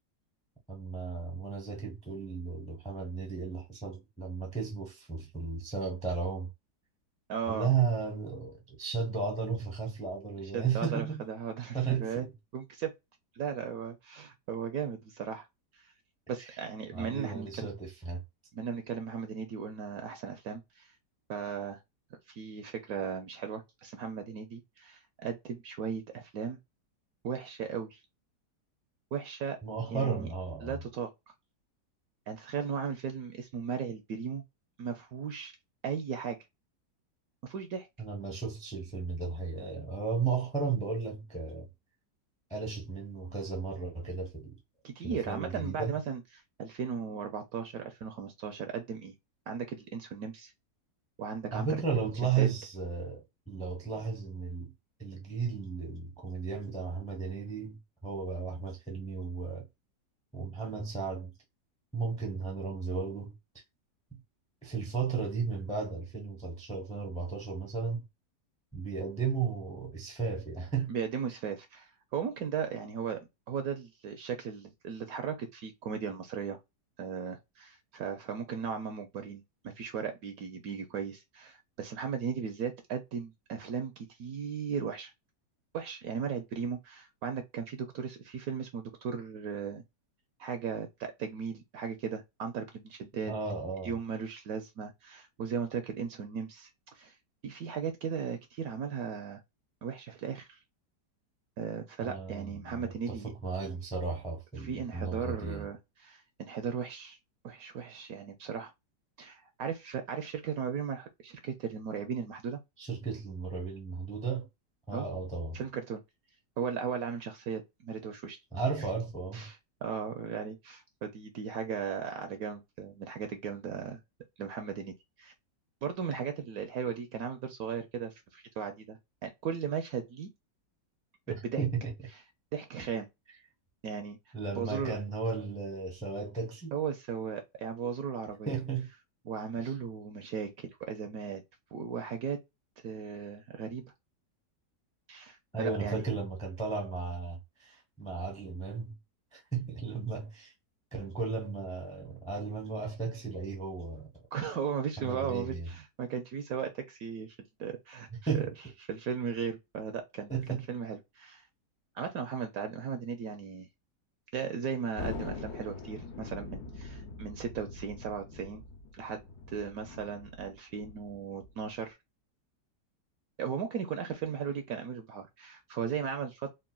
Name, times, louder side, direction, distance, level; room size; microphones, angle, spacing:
voice 1, 0.7-6.5 7.5-11.2 11.7-12.3 16.9-18.2 29.6-30.8 38.0-41.7 42.5-44.5 45.0-45.9 51.5-54.7 55.0-59.7 60.3-61.3 61.9-63.3 64.1-64.2 64.6-68.0 68.7-70.9 93.3-93.9 102.0-105.7 112.8-114.5 114.9-115.6 118.5-119.5 131.3-131.9 134.3-136.8 138.5-138.9 145.5-149.0 149.3-150.5 150.9-154.2 155.0-155.7 158.3-158.5 160.3-160.6, right 5 dB, 5° left, 0.5 m, -34 dB
voice 2, 7.3-7.7 10.5-12.3 12.5-12.9 13.3-15.5 15.7-15.9 16.3-17.7 18.5-20.9 21.3-21.8 22.3-26.6 27.2-28.0 29.1-29.6 29.9-30.3 30.6-31.1 32.3-34.4 34.8-35.5 35.8-36.4 37.4-37.9 44.8-46.2 46.6-49.1 49.5-50.5 51.2-51.8 52.4-52.5 70.9-73.2 73.5-76.6 77.0-85.1 85.7-89.8 90.4-93.3 93.8-96.7 96.9-97.1 97.4-99.4 99.8-100.6 101.6-103.3 104.6-107.2 107.4-108.7 109.2-112.6 114.9-115.1 115.5-116.0 116.6-118.4 119.3-119.6 119.8-124.0 124.4-125.3 125.8-130.3 131.3-131.6 132.5-133.1 133.8-134.2 134.5-134.9 136.7-138.6 139.3-141.4 141.7-142.4 142.8-143.8 145.1-146.0 154.3-158.1 158.9-161.4 161.9-163.7 164.3-168.6 168.9-169.2 169.5-172.0 173.4-176.5, right 7 dB, 65° right, 0.9 m, -36 dB
Thunder, 165.0-171.8, left 3 dB, 65° left, 1.1 m, -43 dB
3.7 x 2.2 x 2.2 m
omnidirectional pair, 1.9 m